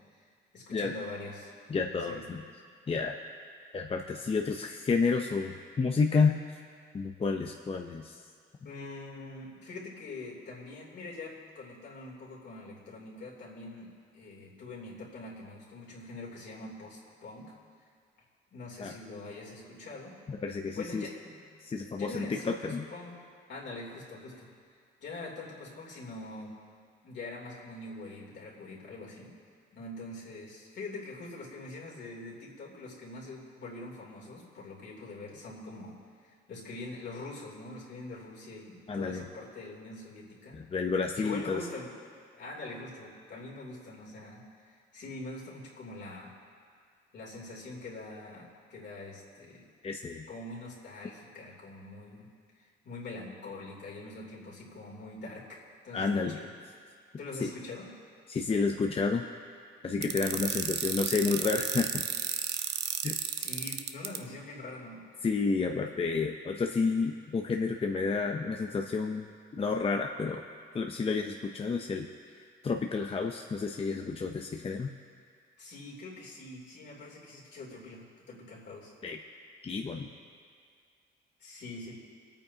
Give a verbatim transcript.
Ya, escuchando varios ya todos, canciones. ¿no? Ya. Y aparte, sí, otros géneros o música, como cuáles, cuáles. Mm, fíjate que también, mira, ya conectándolo un poco con la electrónica, también eh, tuve mi etapa en la que me gustó mucho un género que se llama post-punk. No sé si Ah, lo hayas escuchado. me parece que sí, Bueno, sí, ya, sí es ya no famoso en era así TikTok también. post-punk. Ándale, justo, justo. Ya no era tanto post-punk, sino ya era más como New Wave, Dark Wave, algo así. ¿No? Entonces, fíjate que justo los que mencionas de, de TikTok, los que más se volvieron famosos, por lo que yo pude ver, son como los que vienen, los rusos, ¿no? Los que vienen de Rusia y toda Ándale, esa parte de la Unión Soviética. del Que Brasil y bueno, todo eso. justo, ándale, justo, también me gustan, o sea, sí, me gusta mucho como la, la sensación que da, que da este, Ese, como muy nostálgica, como muy, muy melancólica y al mismo tiempo así como muy dark. Entonces está ándale. chido. ¿Tú los has Sí, escuchado? sí, sí, lo he escuchado. Así que te dan una sensación, no sé, muy rara. Sí, no una canción bien rara, ¿no? Sí, aparte, otro sí, un género que me da una sensación no rara, pero tal vez sí lo hayas escuchado, es el Tropical House. No sé si hayas escuchado de ese género. Sí, creo que sí. Sí, me parece que sí he escuchado Tropical, Tropical House. De Gibbon. Sí, sí.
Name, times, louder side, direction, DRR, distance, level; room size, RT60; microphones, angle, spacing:
voice 1, 0.0-1.5 2.1-2.2 8.6-17.5 18.5-20.1 20.7-21.4 21.9-23.2 23.5-24.5 25.0-26.5 27.0-29.4 29.7-36.0 36.2-40.6 41.1-41.9 42.3-46.3 47.1-49.7 50.3-52.3 52.5-56.5 57.2-57.9 63.4-65.2 75.6-78.9 81.4-81.9, left 2 dB, 60° left, -3 dB, 3.1 m, -44 dB
voice 2, 1.7-2.4 2.9-3.2 3.7-6.6 6.9-8.2 18.8-18.9 20.3-21.0 21.6-22.9 38.9-39.2 40.5-41.6 49.8-50.3 55.9-56.4 57.4-57.5 58.3-59.3 59.8-62.4 63.0-63.2 65.2-70.4 70.7-74.9 79.0-79.2 79.6-80.1, left 4 dB, 30° left, 3 dB, 0.6 m, -30 dB
sound 1, 60.0-64.2, right 8 dB, 60° right, 0.7 m, -32 dB
25.5 x 8.9 x 2.8 m, 2.1 s
cardioid pair, 90°, 20 cm